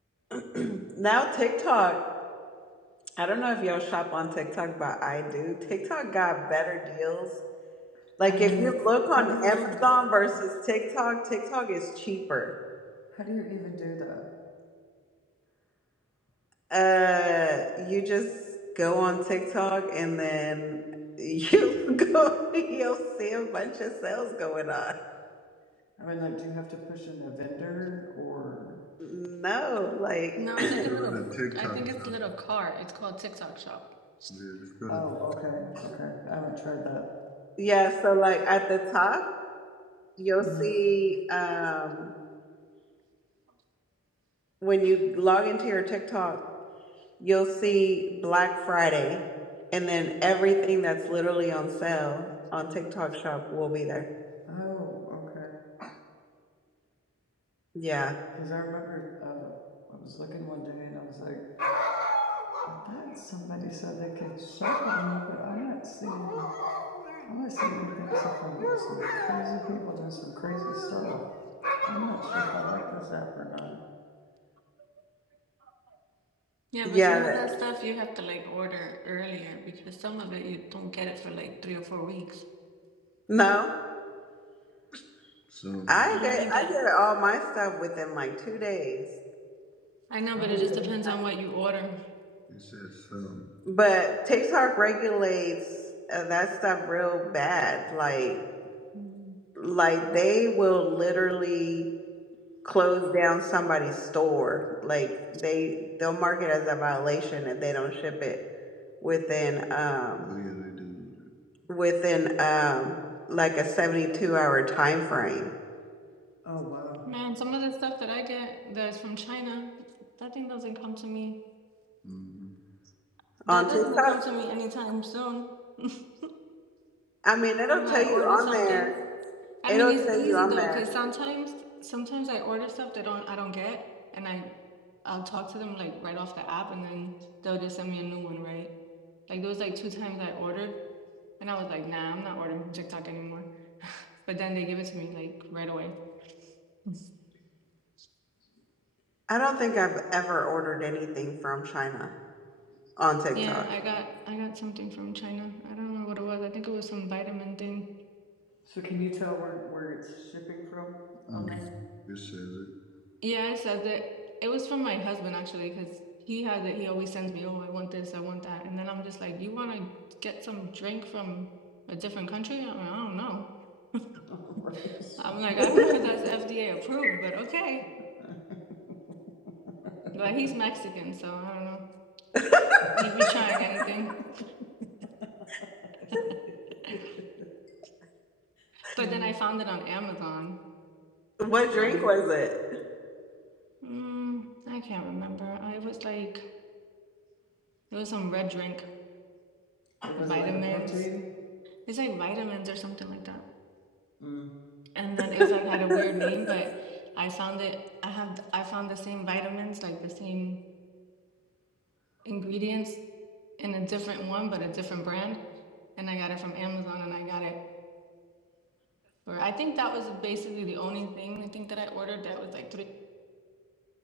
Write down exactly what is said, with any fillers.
Now TikTok, I don't know if y'all shop on TikTok, but I do. TikTok got better deals. Like if you look on Amazon versus TikTok, TikTok is cheaper. How do you even do that? Uh, you just go on TikTok and then you go, you'll see a bunch of sales going on. I mean, like, do you have to push in a vendor or? No, like No, it's like a little. I TikTok think it's a shop. little cart. It's called TikTok Shop. Yeah, it's good. Oh, okay, okay. I haven't tried that. yeah. So like at the top, you'll Mhm. see um, when you log into your TikTok, you'll see Black Friday, and then everything that's literally on sale on TikTok Shop will be there. Oh, okay. Yeah. Because I remember uh, I was looking one day and I was like, I thought somebody said they could shop with me, but I'm not seeing, I'm not seeing anything except for some crazy people doing some crazy stuff. I'm not sure if I like this app or not. Yeah, but Yeah. some of that- that stuff you have to like order earlier because some of it you don't get it for like three or four weeks. No, So I I get think I that get all my stuff within like two days. I know, but it just depends on what you order. it says um But TikTok regulates uh, that stuff real bad. Like, like they will literally close down somebody's store. Like they they'll mark it as a violation if they don't ship it within um oh yeah they do. within um like a seventy-two hour time frame. Oh, wow. Man, some of the stuff that I get that's from China, that thing doesn't come to me. Mhm. On That doesn't come TikTok, to me anytime soon. I mean, it'll When I tell you order on something, there. I mean, It'll it's tell you easy on though, there. because sometimes, sometimes I order stuff that don't, I don't get, and I, I'll talk to them like right off the app, and then they'll just send me a new one, right? Like there was like two times I ordered, and I was like, nah, I'm not ordering from TikTok anymore. But then they give it to me like right away. I don't think I've ever ordered anything from China on Yeah, TikTok. I got, I got something from China. I don't know what it was. I think it was some vitamin thing. So can you tell where, where it's shipping from on Mhm. this? It says it. Yeah, it says it. It was from my husband actually, because he has it. He always sends me, oh, I want this, I want that, and then I'm just like, you want to get some drink from a different country? I'm like, I don't know. I'm like, I don't know if that's F D A approved, but okay. But he's Mexican, so I don't know. He'd be trying anything. But then I found it on Amazon. What drink was it? Mm, I can't remember. It was like, it was some red drink. Was it like a Vitamins. protein? It's like vitamins or something like that. Mm. And then it's like had a weird name, but I found it. I have I found the same vitamins, like the same ingredients, in a different one, but a different brand. And I got it from Amazon, and I got it. For I think that was basically the only thing I think that I ordered that was like three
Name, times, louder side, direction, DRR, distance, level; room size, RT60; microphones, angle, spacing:
voice 1, 0.3-2.0 3.2-7.3 8.2-12.5 16.7-18.3 18.8-20.8 21.2-25.0 29.0-32.1 34.3-35.0 37.6-39.2 40.2-42.1 44.6-46.4 47.2-49.2 49.7-54.1 55.8-55.9 57.7-58.2 76.8-77.4 83.3-83.7 84.9-85.0 85.5-89.1 90.5-91.1 92.5-95.6 96.1-98.4 99.5-101.9 102.6-108.4 109.0-111.2 111.7-112.9 113.3-115.5 122.0-122.5 123.5-124.2 127.2-128.9 129.7-130.8 149.3-152.1 153.0-153.7 161.3-161.5 162.1-162.7 175.6-175.9 182.3-182.8 183.2-183.6 186.1-186.2 188.8-189.0 191.4-192.8 200.0-200.1 205.4-205.5 205.9-206.6, equal, 5° left, 4 dB, 0.9 m, -26 dB
voice 2, 7.9-8.7 9.1-9.9 13.1-14.2 26.0-28.9 34.5-37.1 40.4-40.7 54.4-55.6 58.3-59.6 59.9-61.4 62.6-66.5 67.3-71.3 71.8-73.8 90.3-90.9 92.8-93.1 93.4-93.5 116.4-117.0 133.0-133.1 152.7-152.8 158.6-160.9 161.3-161.7 174.3-174.7 175.1-175.2 178.2-178.3 180.2-180.3 189.0-189.3 200.0-201.2 204.2-204.5, left 2 dB, 85° left, 3 dB, 1.0 m, -36 dB
voice 3, 30.4-31.2 31.5-33.8 34.2-34.4 35.6-35.7 76.7-82.4 86.1-86.7 90.1-92.0 98.9-99.4 117.1-119.7 120.2-121.4 123.5-125.5 125.8-126.3 127.7-129.0 129.6-131.5 131.8-133.8 134.1-134.5 135.0-137.1 137.4-138.7 139.3-140.7 141.4-143.4 143.8-145.9 146.8-147.0 153.4-157.8 163.2-164.0 164.4-165.9 166.3-169.9 170.2-171.5 171.9-173.4 175.2-177.8 180.1-181.8 183.0-184.1 186.8-187.0 188.8-190.6 191.7-192.1 193.8-196.5 197.9-198.9 200.2-200.9 201.9-203.4 204.9-207.8 208.0-210.6 212.2-212.9 213.6-215.4 216.0-217.6 219.3-222.8, right 3 dB, 70° right, 6 dB, 0.8 m, -33 dB
sound 1, 61.6-62.7 63.1-63.2 64.0-64.3 64.6-65.6 66.0-67.3 67.6-69.8 70.3-71.2 71.6-72.9, left 1 dB, 45° left, 1.0 m, -31 dB
15.5 x 6.4 x 8.8 m, 2.1 s
head